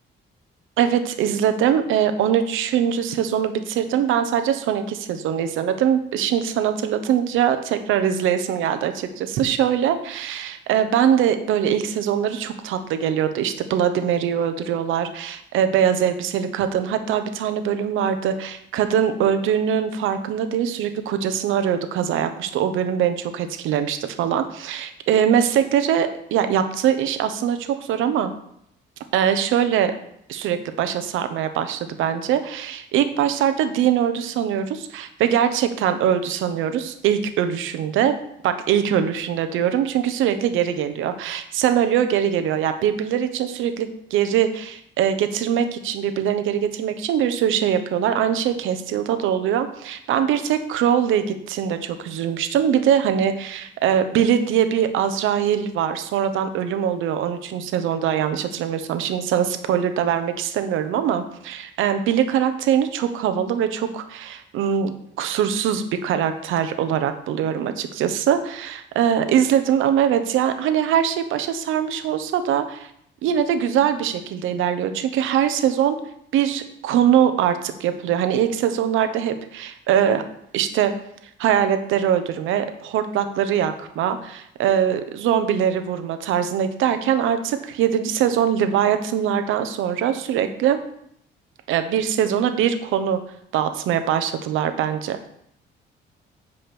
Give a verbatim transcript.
Evet, izledim. Eee, on üçüncü sezonu bitirdim. Ben sadece son iki sezonu izlemedim. Şimdi sen hatırlatınca tekrar izleyesim geldi açıkçası. Şöyle, eee, ben de böyle ilk sezonları çok tatlı geliyordu. İşte Bloody Mary'yi öldürüyorlar. Eee, beyaz elbiseli kadın. Hatta bir tane bölüm vardı. Kadın öldüğünün farkında değil, sürekli kocasını arıyordu, kaza yapmıştı. O bölüm beni çok etkilemişti falan. Eee, meslekleri, ya, yaptığı iş aslında çok zor ama ee, şöyle sürekli başa sarmaya başladı bence. İlk başlarda Dean öldü sanıyoruz ve gerçekten öldü sanıyoruz ilk ölüşünde. Bak, ilk ölüşünde diyorum çünkü sürekli geri geliyor. Sam ölüyor, geri geliyor. Yani birbirleri için sürekli geri e, getirmek için, birbirlerini geri getirmek için bir sürü şey yapıyorlar. Aynı şey Castiel'da da oluyor. Ben bir tek Crowley gittiğinde çok üzülmüştüm. Bir de hani e, Billy diye bir Azrail var. Sonradan ölüm oluyor on üçüncü sezonda, yanlış hatırlamıyorsam. Şimdi sana spoiler da vermek istemiyorum ama e, Billy karakterini çok havalı ve çok ım, kusursuz bir karakter olarak buluyorum açıkçası. E, izledim ama evet, yani hani her şey başa sarmış olsa da yine de güzel bir şekilde ilerliyor. Çünkü her sezon bir konu artık yapılıyor. Hani ilk sezonlarda hep e, işte hayaletleri öldürme, hortlakları yakma, e, zombileri vurma tarzına giderken artık yedinci sezon Leviathan'lardan sonra sürekli e, bir sezona bir konu dağıtmaya başladılar bence.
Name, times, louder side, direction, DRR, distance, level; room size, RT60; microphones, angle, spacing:
voice 1, 0.8-28.3 29.1-29.9 30.3-38.1 38.4-64.9 65.2-72.9 73.2-76.0 76.3-80.2 80.5-80.9 81.4-90.8 91.7-93.2 93.5-95.2, right 9 dB, 90° right, 9 dB, 0.9 m, -22 dB
8.8 x 5.0 x 6.1 m, 0.71 s
cardioid pair, 90°, 20 cm